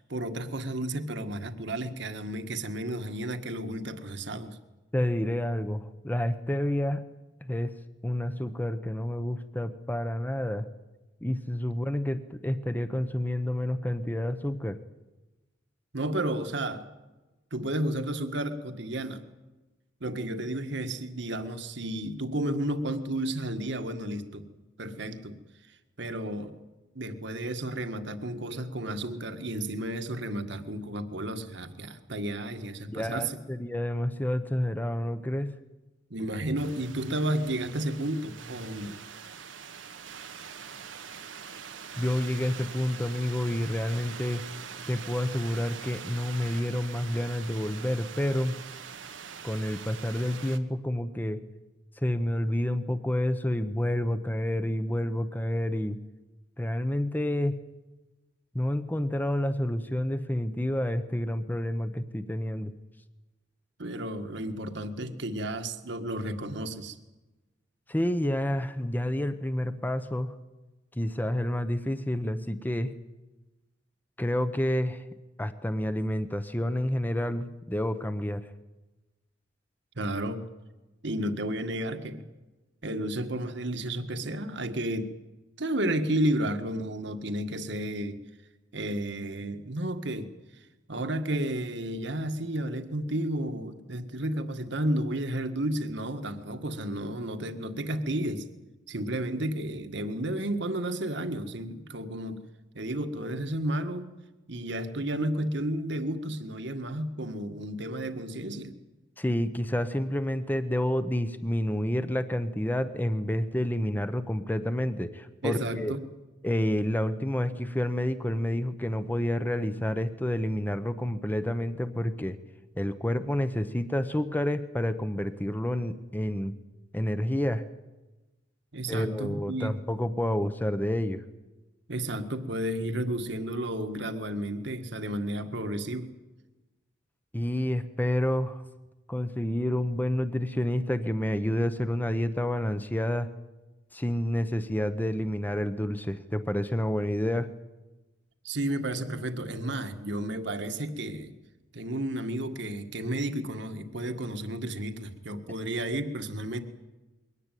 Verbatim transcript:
por otras cosas dulces, pero más naturales, que hagan me- que sean menos dañinas que los ultraprocesados. Te diré algo, la stevia es un azúcar que no me gusta para nada y se supone que t- estaría consumiendo menos cantidad de azúcar. No, pero, o sea, tú puedes usar tu azúcar cotidiana. Lo que yo te digo es que, si, digamos, si tú comes unos cuantos dulces al día, bueno, listo, perfecto. Pero después de eso, rematar con cosas con azúcar y encima de eso, rematar con Coca-Cola, o sea, ya hasta allá, y eso es Ya pasarse. sería demasiado exagerado, ¿no crees? Me imagino, y tú estabas, llegaste a ese punto, o no. Yo llegué a ese punto, amigo, y realmente te puedo asegurar que no me dieron más ganas de volver, pero con el pasar del tiempo como que se me olvida un poco eso y vuelvo a caer y vuelvo a caer y realmente no he encontrado la solución definitiva a este gran problema que estoy teniendo. Pero lo importante es que ya has- lo, lo reconoces. Sí, ya, ya di el primer paso, quizás el más difícil, así que creo que hasta mi alimentación en general debo cambiar. Claro, y no te voy a negar que el dulce, por más delicioso que sea, hay que saber equilibrarlo, no, no tiene que ser, eh, no, que ahora que ya sí hablé contigo, estoy recapacitando, voy a dejar el dulce. No, tampoco, o sea, no, no te, no te castigues, simplemente que de un de vez en cuando no hace daño, sin- como, como te digo, todo eso es malo y ya esto ya no es cuestión de gusto, sino ya es más como un tema de conciencia. Sí, quizás simplemente debo disminuir la cantidad en vez de eliminarlo completamente, Exacto. porque eh, la última vez que fui al médico, él me dijo que no podía realizar esto de eliminarlo completamente porque el cuerpo necesita azúcares para convertirlo en, en energía, Exacto, pero y tampoco puedo abusar de ello. exacto, puedes ir reduciéndolo gradualmente, o sea, de manera progresiva. Y espero conseguir un buen nutricionista que me ayude a hacer una dieta balanceada sin necesidad de eliminar el dulce. ¿Te parece una buena idea? Sí, me parece perfecto. Es más, yo me parece que tengo un amigo que, que es médico y, conoce, y puede conocer nutricionistas. Yo podría ir personalmente.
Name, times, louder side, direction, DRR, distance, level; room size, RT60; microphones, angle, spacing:
voice 1, 0.0-4.6 15.9-16.8 17.5-19.2 20.0-24.5 24.8-25.4 26.0-26.5 27.0-33.4 36.1-39.0 63.8-67.0 80.0-80.4 81.0-82.2 82.8-85.1 85.6-88.2 88.7-90.3 90.9-98.4 98.9-102.4 102.7-104.1 104.5-108.8 115.4-116.0 128.7-129.7 131.9-136.1 148.4-151.3 151.7-156.6, right 1 dB, 65° right, 8 dB, 1.7 m, -32 dB
voice 2, 4.9-7.0 7.4-7.7 8.0-10.7 11.2-14.8 32.9-35.5 42.0-44.4 44.9-48.6 49.4-51.4 52.0-56.0 56.6-57.6 58.5-62.7 67.9-70.3 70.9-72.9 74.2-75.0 75.4-78.4 109.2-115.9 116.4-122.4 122.8-126.6 126.9-127.6 128.9-131.2 137.3-138.6 139.1-143.3 143.9-147.5, left 1 dB, 10° left, 11 dB, 0.9 m, -29 dB
sound 1, 36.6-50.6, right 7 dB, 90° right, 1.6 m, -43 dB
22.5 x 18.5 x 9.2 m, 1.1 s
head